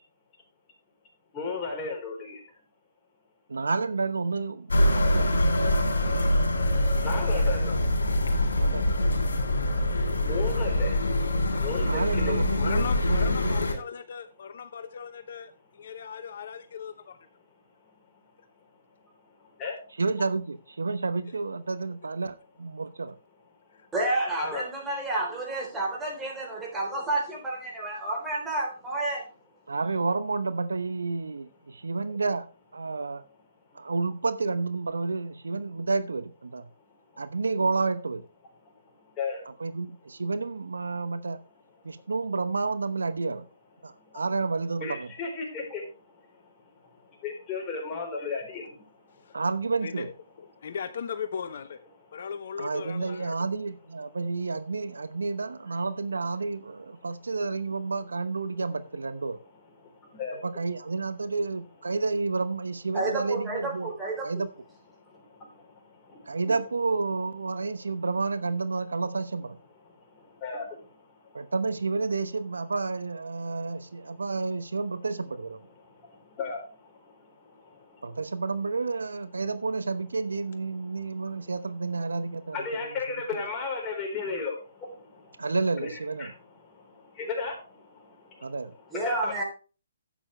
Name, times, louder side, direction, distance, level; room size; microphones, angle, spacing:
voice 1, 1.3-2.4 7.0-7.8 10.3-11.0 11.6-12.4 19.6-19.7 24.4-24.6 39.2-39.4 44.8-45.8 47.2-48.7 60.1-60.4 66.4-66.5 70.4-70.7 76.4-76.6 82.5-84.6 85.8-85.9 86.2-86.3 87.1-87.5 89.0-89.4, left 4 dB, 20° left, 4.1 m, -33 dB
voice 2, 3.5-5.5 8.6-8.8 11.8-13.5 20.0-23.2 29.7-32.5 32.7-33.2 33.7-36.7 37.2-38.2 39.6-41.4 41.8-43.4 43.8-45.1 49.3-50.1 52.6-59.4 60.4-63.9 64.2-64.5 66.3-69.6 71.3-75.6 78.0-82.6 85.4-86.3 88.4-88.7, right 3 dB, 80° right, 0.9 m, -30 dB
sound 1, 4.7-13.7, left 1 dB, 80° left, 3.7 m, -24 dB
voice 3, 12.6-15.5 15.8-17.2 49.3-49.4 49.8-50.1 50.4-51.8 52.1-53.3, left 7 dB, 60° left, 0.9 m, -37 dB
voice 4, 23.9-29.3 62.9-64.4 88.9-89.4, right 2 dB, 10° right, 3.6 m, -30 dB
11.0 x 8.7 x 3.2 m
hypercardioid pair, 140°, 0 cm